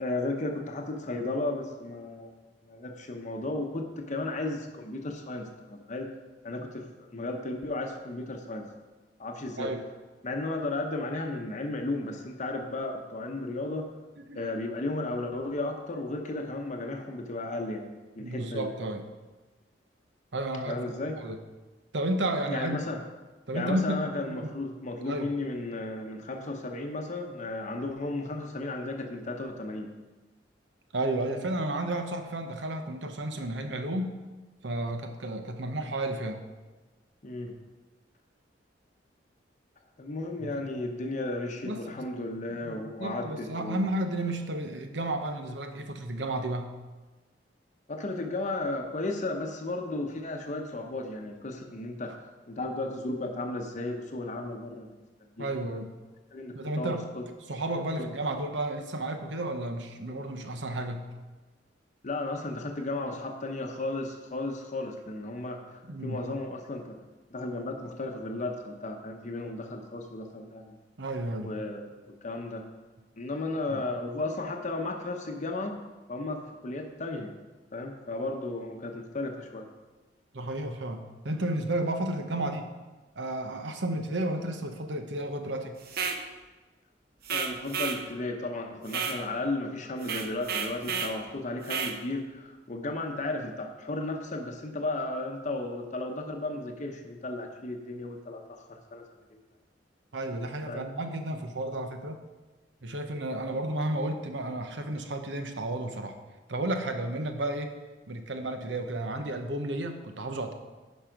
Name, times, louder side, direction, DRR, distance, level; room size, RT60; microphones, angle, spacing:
voice 1, 0.0-2.3 2.6-6.1 6.4-8.7 9.2-9.7 10.2-13.9 14.3-18.7 20.7-21.2 22.5-23.0 23.5-29.9 37.2-37.6 40.0-43.9 47.9-54.9 55.4-55.5 56.3-57.3 58.0-58.1 62.0-67.0 67.3-70.8 71.4-71.9 72.2-72.6 73.2-75.8 76.1-77.3 77.7-79.7 87.3-99.0 99.3-99.4 100.7-100.9, left 2 dB, 45° left, 3 dB, 0.8 m, -34 dB
voice 2, 14.2-14.5 16.4-16.5 18.2-19.1 20.3-20.8 21.2-21.4 21.9-22.8 23.5-24.6 25.0-25.3 30.9-34.1 34.6-36.4 40.4-40.5 41.6-42.0 42.5-46.7 55.4-55.9 56.5-57.1 57.5-61.1 65.9-66.2 71.0-71.6 73.7-73.8 80.3-82.7 83.2-85.8 90.9-91.0 100.1-102.2 102.8-106.2 106.5-107.7 108.1-110.5, right 1 dB, 85° right, 6 dB, 0.9 m, -32 dB
sound 1, 85.8-86.2 87.2-88.0 88.9-89.2 90.0-91.2 91.6-92.0, right 6 dB, 60° right, 0.8 m, -31 dB
10.5 x 5.5 x 5.1 m, 1.2 s
head